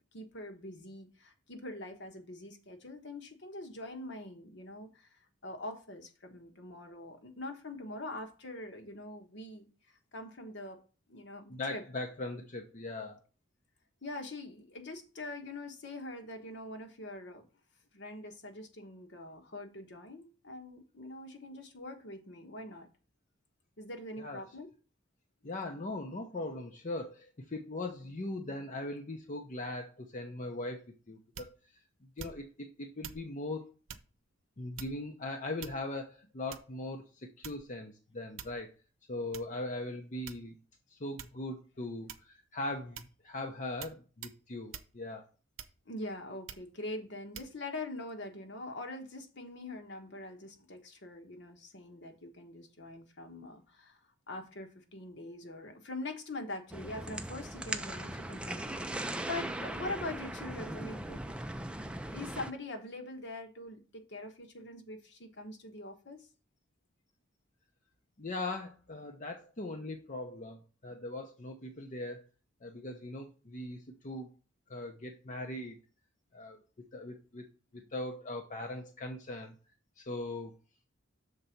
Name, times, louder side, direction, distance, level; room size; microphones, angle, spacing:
voice 1, 0.1-10.8 11.1-11.8 14.0-17.4 17.9-22.9 23.8-24.7 45.9-54.0 54.3-58.9 59.3-61.3 61.8-66.3, left 2 dB, 60° left, 1.3 m, -43 dB
voice 2, 11.5-13.2 24.2-24.4 25.4-31.5 32.2-33.7 34.6-38.7 39.1-40.6 40.9-45.3 68.2-72.2 72.6-74.3 74.7-75.8 76.3-76.6 76.9-77.5 77.7-79.5 80.0-80.5, left 2 dB, 40° left, 0.7 m, -40 dB
sound 1, 31.3-31.7 32.2-32.6 33.0-33.3 33.9-34.1 34.8-35.1 35.6-36.0 36.5-36.8 37.4-37.8 38.4-38.7 39.3-39.5 40.3-40.7 41.2-41.4 42.1-42.4 43.0-43.2 43.8-44.0 44.2-44.4 44.7-44.9 45.6-46.0 46.5-46.7 47.3-47.5, right 8 dB, 85° right, 0.7 m, -46 dB
sound 2, 56.7-62.5, right 1 dB, 5° right, 0.4 m, -39 dB
6.7 x 4.1 x 5.7 m
head